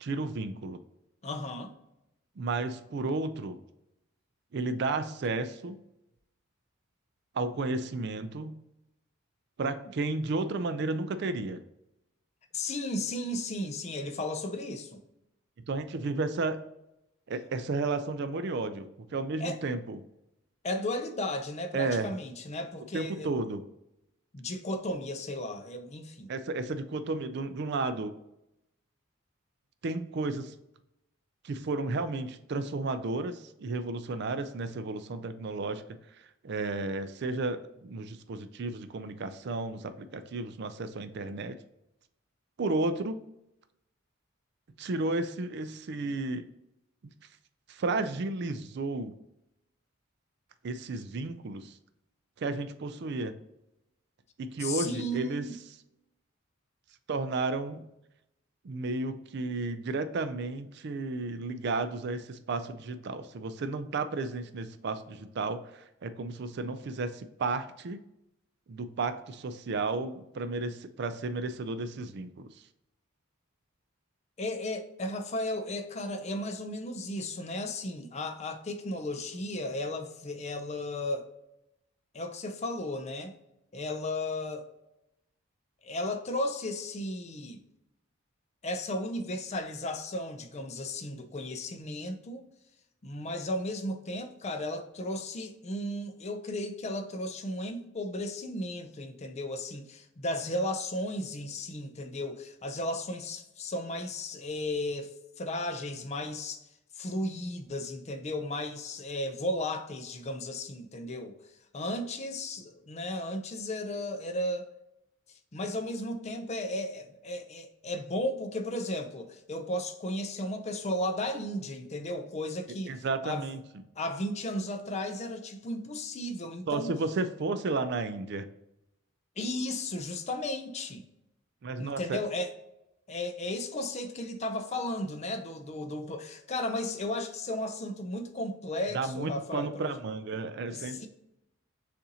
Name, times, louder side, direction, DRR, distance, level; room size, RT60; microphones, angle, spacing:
voice 1, 0.0-0.8 2.4-3.6 4.5-5.8 7.3-8.6 9.6-11.6 15.7-16.6 17.3-20.0 21.7-22.1 22.9-23.6 26.3-28.1 29.8-30.5 31.4-35.8 36.4-41.5 42.6-43.2 44.8-46.5 47.0-47.1 47.7-49.1 50.6-51.7 52.4-53.3 54.4-55.4 57.1-57.8 58.6-68.0 68.7-72.5 122.9-123.6 126.7-128.5 131.6-132.2 138.9-141.1, right 3 dB, 50° right, 11 dB, 0.4 m, -33 dB
voice 2, 1.2-1.7 12.5-15.0 19.4-19.6 20.6-23.3 24.3-26.3 54.6-55.6 74.4-81.3 82.1-83.3 83.7-84.7 85.8-87.6 88.6-92.5 93.0-105.1 105.4-106.6 107.0-111.4 111.7-114.7 115.5-122.9 123.2-123.4 124.0-126.9 129.4-131.0 131.8-132.5 133.1-139.9 140.7-141.1, left 1 dB, 30° left, 7 dB, 0.5 m, -34 dB
6.7 x 2.5 x 2.8 m, 0.86 s
head